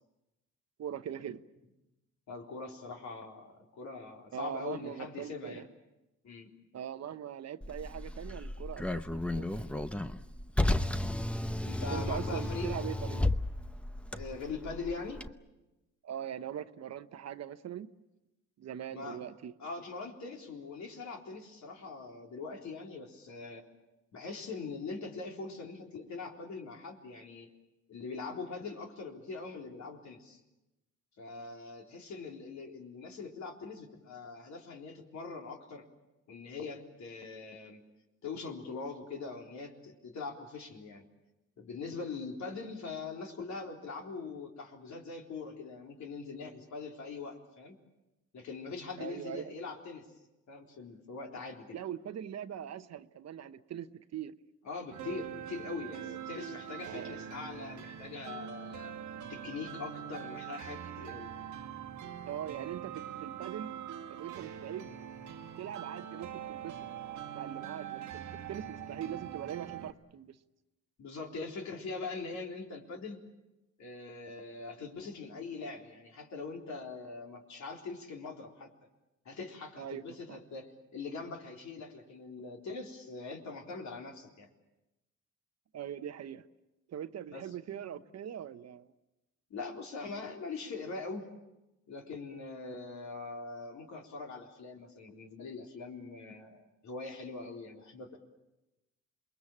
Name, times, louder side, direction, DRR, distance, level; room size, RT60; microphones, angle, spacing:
voice 1, 0.8-1.4 4.3-5.7 6.7-9.9 11.9-13.3 16.0-17.9 18.6-19.5 49.0-49.5 51.7-54.3 56.8-57.2 62.3-63.7 64.2-65.3 65.6-66.8 67.3-70.4 79.8-80.0 80.3-80.4 85.7-86.4 86.9-88.9, right 10 dB, 60° right, 11 dB, 1.0 m, -41 dB
voice 2, 2.3-5.7 6.2-6.5 11.6-13.1 14.1-15.2 18.9-19.2 19.6-23.6 24.1-27.5 27.9-30.4 31.2-35.9 36.3-37.8 38.2-41.0 41.6-47.8 48.3-50.1 50.5-51.8 54.6-59.0 59.3-61.3 71.0-73.2 73.8-78.7 79.3-84.5 87.3-88.0 89.5-91.3 91.9-98.2, left 4 dB, 65° left, 1 dB, 3.8 m, -42 dB
Car, 7.6-15.3, left 1 dB, 5° left, 0.8 m, -33 dB
sound 1, 54.9-69.9, right 9 dB, 80° right, 1.5 m, -43 dB
27.5 x 21.5 x 7.4 m, 1.0 s
cardioid pair, 90°, 30 cm